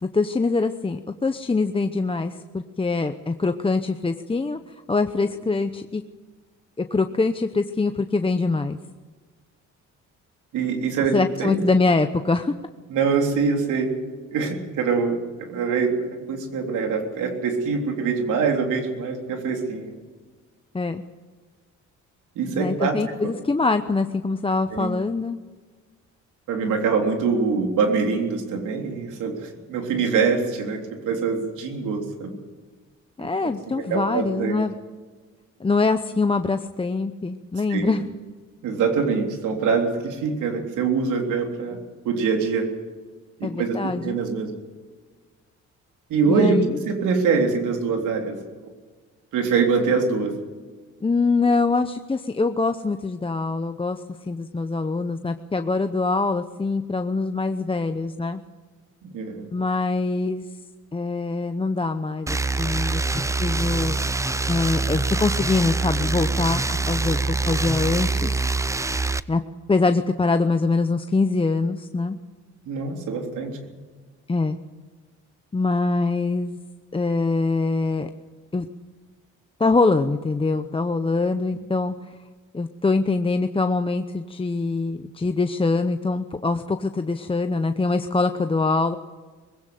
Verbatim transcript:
O Tostines era assim: o Tostines vende mais porque é é crocante e fresquinho ou é frescante e é crocante e fresquinho porque vende mais? E, e Ou será que isso é muito da minha época? Não, eu sei, eu sei. Era, o- era, era com isso mesmo, né? Era, é fresquinho porque vende mais, ou vende mais porque é fresquinho. É, Isso é né, então tem coisas clássico. que marcam, né, assim como você estava Sim. falando. Pra mim marcava muito o Bamerindos também, sabe? No Finivest, né? Tipo, essas jingles, sabe? É, Isso tinham marcava vários, né. bastante. Não é assim uma Brastemp, lembra? Sim, exatamente. São frases que ficam, né? Que você usa até para o dia a dia. É E coisas verdade. pequenas mesmo. E E hoje, o que aí você prefere, assim, das duas áreas? Prefere manter as duas? não, acho que assim, eu gosto muito de dar aula, eu gosto, assim, dos meus alunos, né, porque agora eu dou aula, assim, para alunos mais velhos, né, É. mas, eh, não dá mais, assim, eu preciso, eh, eu tô conseguindo, sabe, voltar a fazer o que eu fazia antes, né, apesar de eu ter parado mais ou menos uns quinze anos, né. Nossa, bastante. É, mas, eh, eu tá rolando, entendeu, tá rolando, então eu tô entendendo que é o momento de de ir deixando, então po aos poucos eu tô deixando, né, tem uma escola que eu dou aula,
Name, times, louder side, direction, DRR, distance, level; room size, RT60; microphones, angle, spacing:
voice 1, 0.0-4.6 4.9-6.0 6.8-8.8 11.1-12.5 20.7-21.0 22.6-25.4 33.2-34.7 35.6-38.0 43.4-44.2 46.3-46.7 51.0-58.4 59.5-60.5 60.9-64.0 64.5-68.3 69.3-69.4 69.7-72.2 74.3-74.6 75.5-76.6 76.9-78.1 78.5-78.7 79.6-81.9 82.5-89.0, left 3 dB, 20° left, 8 dB, 0.8 m, -24 dB
voice 2, 10.5-11.6 12.9-13.9 14.3-19.9 22.4-23.0 24.7-25.0 26.5-32.3 33.2-33.3 33.8-34.6 37.7-38.0 38.6-41.8 42.1-42.7 43.4-43.8 44.0-44.6 46.1-46.6 46.9-48.4 49.3-50.3 59.0-59.5 72.7-73.6, right 5 dB, 85° right, 3 dB, 3.6 m, -24 dB
sound 1, 62.3-69.2, right 3 dB, 10° right, 0.5 m, -24 dB
20.5 x 16.5 x 7.8 m, 1.4 s
cardioid pair, 90°, 30 cm